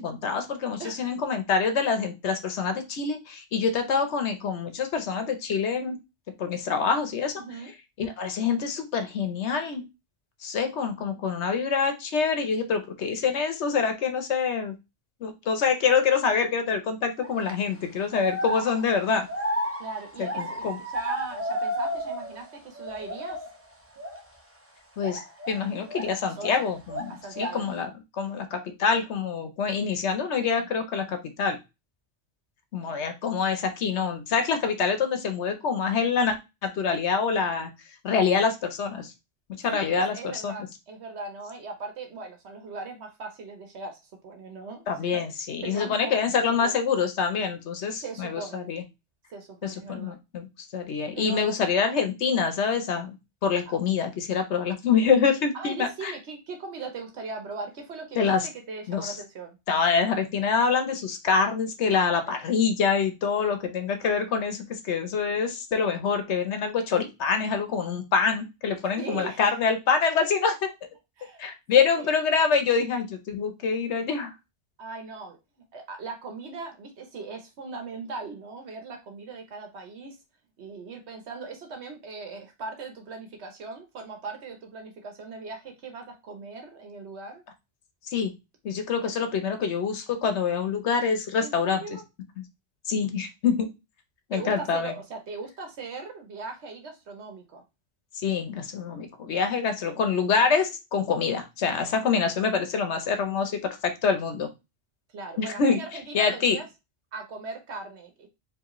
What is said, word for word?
encontrados porque muchos tienen comentarios de las, de las personas de Chile y yo he tratado con, con muchas personas de Chile por mis trabajos y eso, uh-huh. y me parece gente súper genial, no sé, con, como con una vibra chévere, y yo dije, pero ¿por qué dicen eso? ¿Será que no sé? No, no sé, quiero, quiero saber, quiero tener contacto con la gente, quiero saber cómo son de verdad. Claro, o sea, ¿y ¿cómo? ¿Ya, ya pensaste, ya imaginaste qué ciudad irías? Pues me imagino que iría a Santiago, como, a Santiago. Sí, como la, como la capital, como, como iniciando uno iría creo que a la capital, como a ver cómo es aquí, ¿no? ¿Sabes que las capitales donde se mueve como más es la na- naturalidad o la realidad de las personas? Mucha Sí, realidad de las es verdad, personas. es verdad, ¿no? Y aparte, bueno, son los lugares más fáciles de llegar, se supone, ¿no? También, sí. Y se supone que deben ser los más seguros también, entonces Se me supone, gustaría, se me supone, es supone, verdad. me gustaría. Y me Pero, gustaría ir a Argentina, ¿sabes? A- por la comida, quisiera probar la comida de ay, Argentina. decime, ¿qué, qué comida te gustaría probar? ¿Qué fue lo que De viste que las, te llamó la los, atención? no, en Argentina hablan de sus carnes, que la, la parrilla y todo lo que tenga que ver con eso, que es que eso es de lo mejor, que venden algo de choripanes, algo como en un pan, que le ponen como la Sí, carne al pan, algo así, ¿no? Viene un programa y yo dije, ay, yo tengo que ir allá. ay, no. eh, La comida, viste, sí, es fundamental, ¿no? Ver la comida de cada país y ir pensando. Eso también eh, es parte de tu planificación, forma parte de tu planificación de viaje. ¿Qué vas a comer en el lugar? Sí, y yo creo que eso es lo primero que yo busco cuando voy a un lugar, es ¿En serio? restaurantes. Sí, me ¿Te gusta encanta, hacer, o me- sea, te gusta hacer viaje ahí gastronómico? sí, gastronómico, viaje gastronómico, con lugares, con comida. O sea, esa combinación me parece lo más hermoso y perfecto del mundo. Claro, bueno, aquí en ¿Y Argentina a ti? vendrías a comer carne.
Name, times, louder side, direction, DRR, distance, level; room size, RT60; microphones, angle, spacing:
voice 1, 0.0-6.0 6.4-7.4 8.0-9.8 10.4-14.7 15.2-19.3 20.2-20.8 25.0-27.9 28.2-31.6 32.7-36.4 36.6-37.7 38.0-39.1 39.6-40.1 40.4-40.5 44.9-48.8 49.6-50.5 50.7-53.2 53.4-56.1 58.2-58.5 58.9-59.2 59.7-70.7 71.4-74.3 88.1-88.3 88.6-92.0 92.4-92.5 92.9-93.7 94.3-94.9 98.2-104.5 105.4-105.8 106.1-106.6, left 5 dB, 85° left, 7 dB, 1.1 m, -26 dB
voice 2, 0.8-1.2 7.3-7.7 19.8-23.4 26.2-26.6 27.1-27.7 32.9-33.1 39.7-45.2 45.6-46.7 48.0-48.7 49.3-50.1 51.1-51.6 55.5-59.6 62.3-62.4 69.0-69.5 71.2-71.5 71.8-72.2 74.8-80.2 80.6-87.4 91.4-92.0 94.3-97.6 105.1-106.7 107.1-108.3, right 3 dB, 80° right, 4 dB, 1.1 m, -39 dB
sound 1, 17.2-17.5 18.1-22.5 22.8-23.5 24.0-24.2 25.0-26.6 26.9-27.7, equal, 15° right, 0.6 m, -32 dB
4.8 x 2.9 x 3.0 m, 0.24 s
omnidirectional pair, 1.1 m